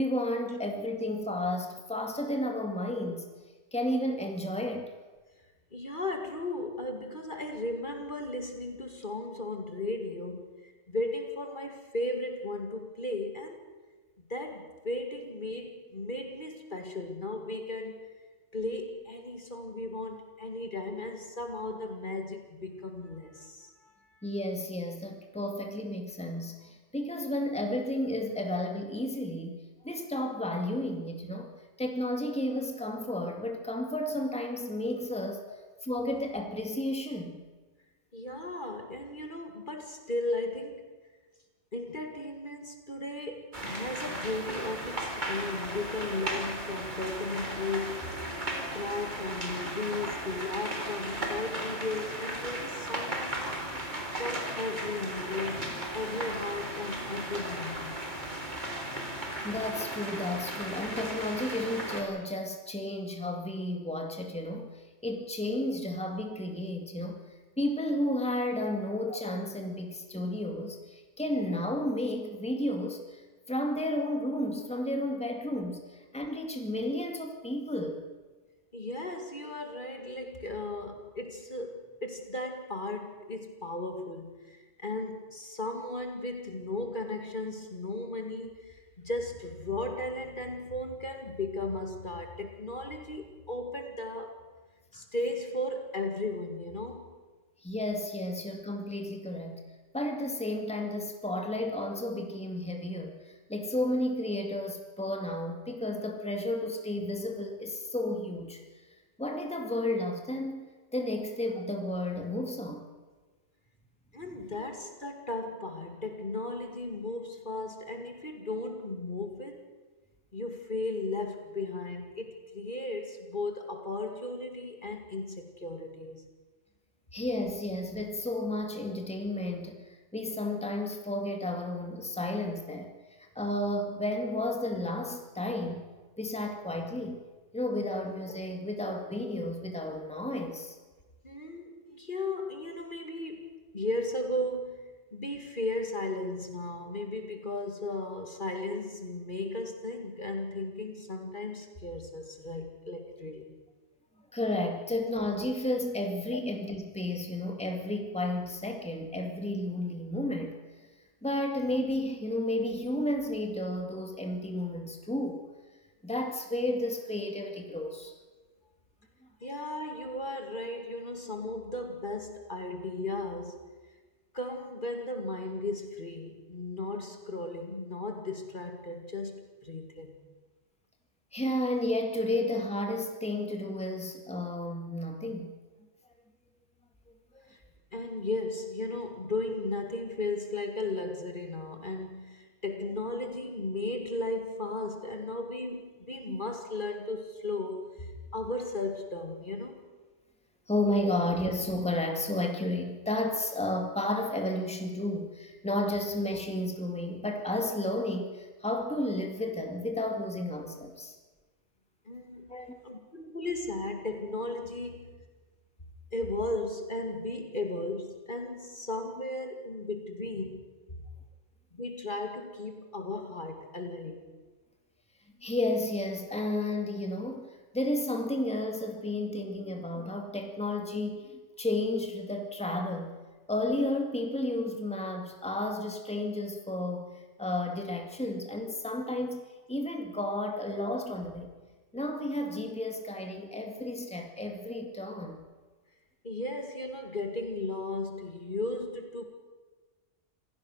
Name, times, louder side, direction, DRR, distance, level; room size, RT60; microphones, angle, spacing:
voice 1, 0.0-3.3 3.7-4.9 24.2-31.5 31.8-35.4 35.8-37.4 59.4-67.2 67.6-73.2 73.5-78.0 97.6-99.6 99.9-108.6 109.2-110.7 110.9-112.9 127.1-132.9 133.2-135.9 136.2-137.2 137.5-140.8 154.3-160.6 161.2-165.4 166.0-168.1 181.3-185.5 196.3-196.4 200.7-211.2 212.5-212.7 225.4-233.1 233.5-239.4 239.7-241.5 241.9-245.4, left 1 dB, 5° left, 3 dB, 2.2 m, -32 dB
voice 2, 5.7-13.6 14.3-18.1 18.5-24.2 35.5-35.6 38.1-40.9 41.7-48.2 48.7-53.4 54.2-58.0 78.7-94.4 94.9-97.1 114.1-119.6 120.3-126.2 141.2-144.8 145.1-153.5 156.3-156.4 169.4-173.6 174.3-180.2 187.5-187.6 187.9-199.8 212.1-212.6 212.8-215.1 216.1-220.7 221.7-224.2 246.2-249.2, left 2 dB, 45° left, 4 dB, 2.4 m, -36 dB
sound 1, 43.5-62.0, right 1 dB, 40° right, 3.7 m, -36 dB
27.0 x 16.5 x 6.5 m, 1.3 s
omnidirectional pair, 1.2 m